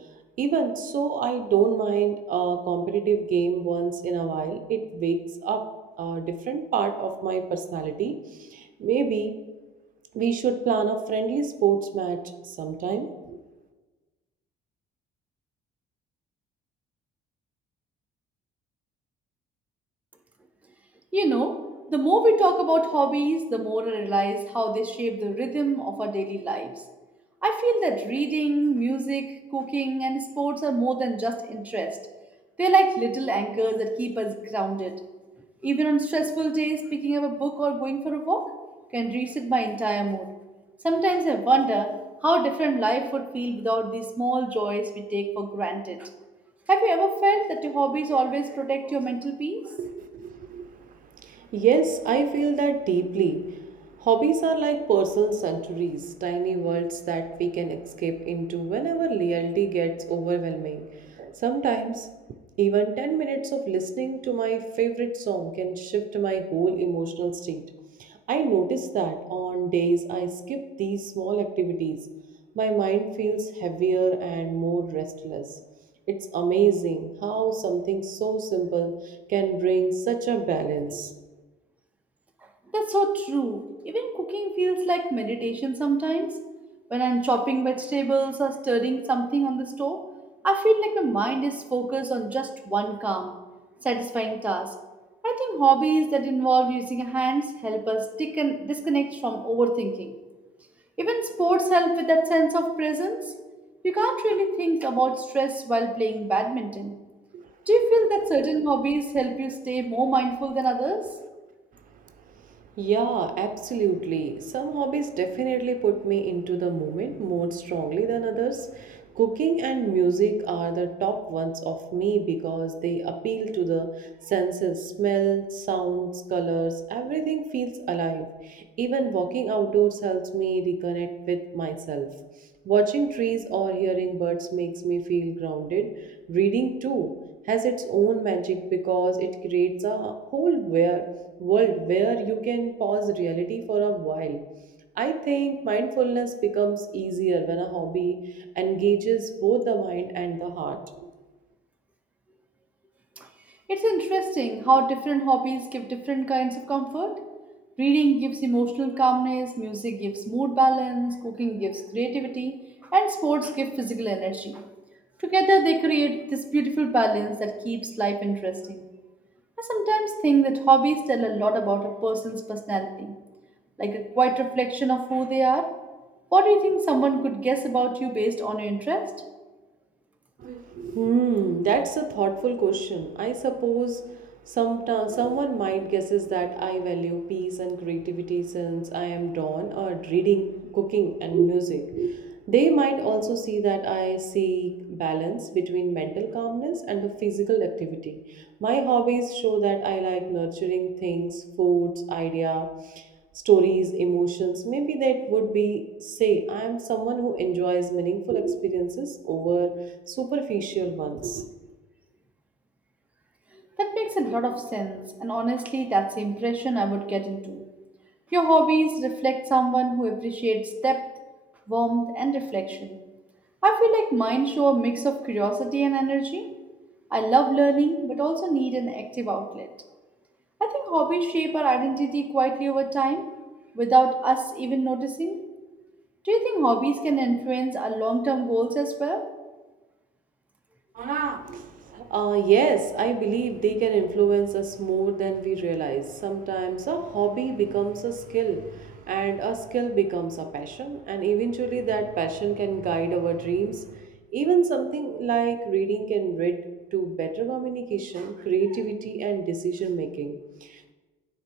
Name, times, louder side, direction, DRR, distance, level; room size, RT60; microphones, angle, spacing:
voice 1, 0.4-5.6 6.0-8.1 8.5-9.3 10.1-12.2 12.5-13.4 49.8-50.7 51.2-53.6 54.0-62.1 62.6-67.6 68.0-72.0 72.6-75.5 76.1-81.1 107.3-107.4 112.8-132.1 132.7-135.9 136.3-137.1 137.5-141.0 141.4-144.4 145.0-150.8 180.4-184.0 184.5-202.7 203.0-203.1 203.4-211.4 240.9-254.0 254.3-256.6 256.9-260.9, right 6 dB, 55° right, 7 dB, 0.6 m, -26 dB
voice 2, 21.1-21.6 21.9-26.7 27.4-29.3 29.5-32.0 32.6-34.9 35.6-38.5 38.9-40.3 40.8-41.9 42.2-46.1 46.7-49.6 82.7-86.4 86.9-90.0 90.4-93.4 93.8-94.7 95.2-100.1 101.0-103.3 103.8-106.9 107.7-111.1 153.2-153.3 153.7-157.2 157.8-162.6 162.9-164.6 165.2-168.8 169.6-173.2 173.8-175.7 176.3-179.1 213.8-217.6 218.3-221.0 221.7-223.0 223.6-226.5 227.1-229.7 230.6-233.3 233.7-235.4 236.2-239.2, right 2 dB, 10° right, 4 dB, 0.6 m, -24 dB
9.4 x 3.5 x 4.5 m, 1.2 s
cardioid pair, 110°, 17 cm